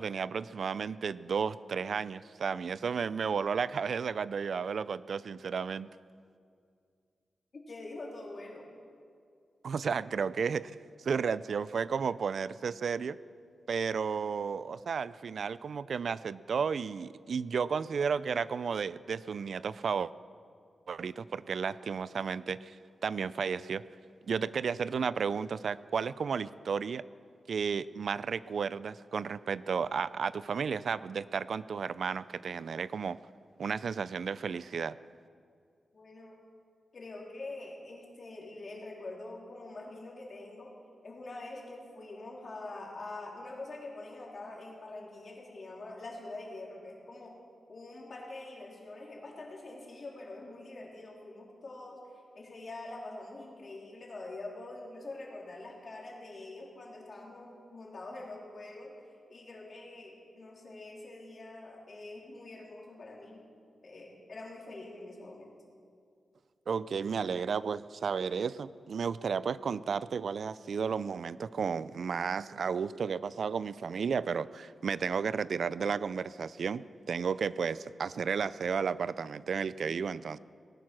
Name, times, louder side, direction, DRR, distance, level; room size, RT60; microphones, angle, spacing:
voice 1, 0.0-5.9 9.6-13.2 13.7-20.1 20.9-22.8 23.0-23.8 24.3-27.0 27.5-33.2 33.6-35.0 66.7-80.4, right 6 dB, 70° right, 17 dB, 0.3 m, -33 dB
voice 2, 7.5-8.7 35.9-36.4 36.9-40.7 41.0-47.4 47.7-52.0 52.3-63.4 63.8-65.6, left 2 dB, 50° left, -2 dB, 3.6 m, -45 dB
18.5 x 10.5 x 6.1 m, 2.3 s
wide cardioid pair, 95°, 0 cm